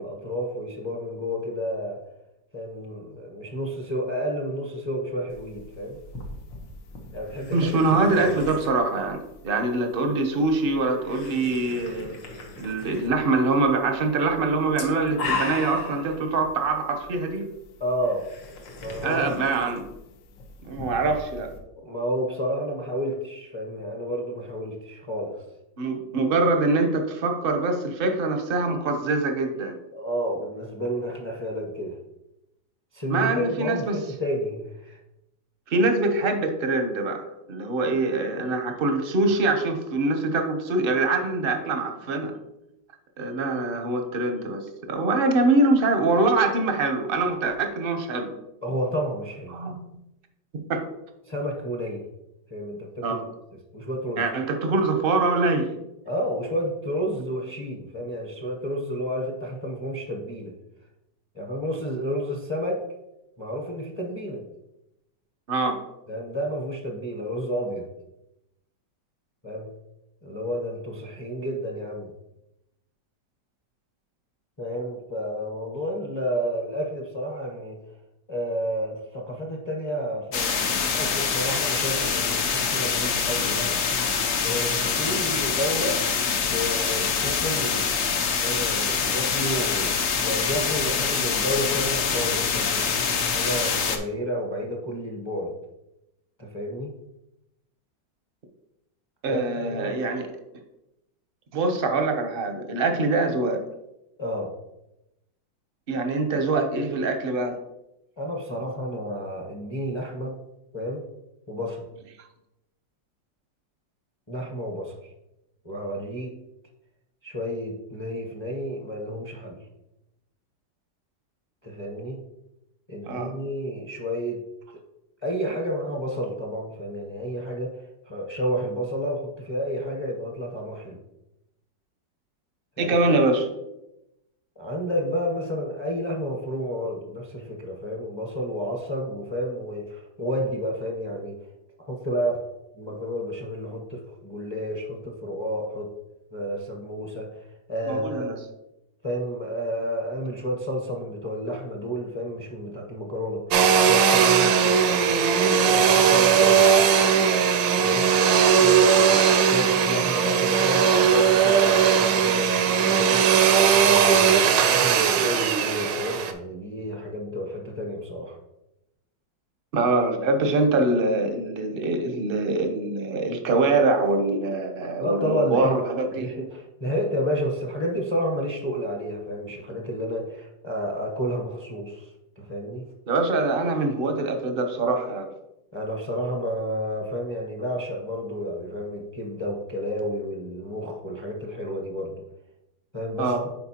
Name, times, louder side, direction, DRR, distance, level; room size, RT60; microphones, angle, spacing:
voice 1, 0.0-2.0 2.5-6.0 7.1-7.7 17.8-18.2 18.8-19.4 21.8-25.3 29.9-32.0 32.9-35.0 48.6-49.5 51.3-52.0 52.5-53.2 53.7-54.2 56.0-60.5 61.3-62.8 63.4-64.4 66.1-67.8 69.4-69.7 70.2-72.1 74.6-77.8 78.3-83.7 84.4-86.0 86.5-87.9 88.4-95.5 96.4-96.9 99.3-100.0 104.2-104.5 108.2-110.3 110.7-111.0 111.5-111.8 114.3-114.9 115.6-116.3 117.2-119.6 121.6-122.2 122.9-124.4 125.2-131.0 132.8-132.9 134.6-141.4 141.8-142.5 142.8-145.9 146.3-147.3 147.7-148.4 149.0-153.4 153.9-155.2 155.6-156.7 157.8-158.1 158.6-159.1 159.4-163.2 163.8-168.4 175.0-175.7 176.1-182.1 182.4-182.8 185.7-192.1 192.9-193.5, equal, 25° left, 0 dB, 0.6 m, -30 dB
sound 1, 5.3-21.6, left 3 dB, 80° left, 1.8 m, -39 dB
voice 2, 7.5-12.2 12.6-17.5 19.0-19.8 20.6-21.5 25.8-29.8 33.1-34.0 35.7-42.3 43.2-48.3 49.5-49.8 50.7-50.8 53.0-53.3 54.2-55.7 65.5-65.8 99.2-100.3 101.5-103.6 105.9-107.6 123.0-123.3 132.8-133.5 147.9-148.4 169.7-176.4 183.1-185.3 193.2-193.5, right 3 dB, 50° right, 5 dB, 0.7 m, -24 dB
sound 2, 80.3-94.0, left 6 dB, 65° left, 0.7 m, -25 dB
Domestic sounds home sounds, 153.5-166.3, right 7 dB, 85° right, 1.3 m, -19 dB
10.0 x 4.3 x 2.9 m, 0.89 s
omnidirectional pair, 2.0 m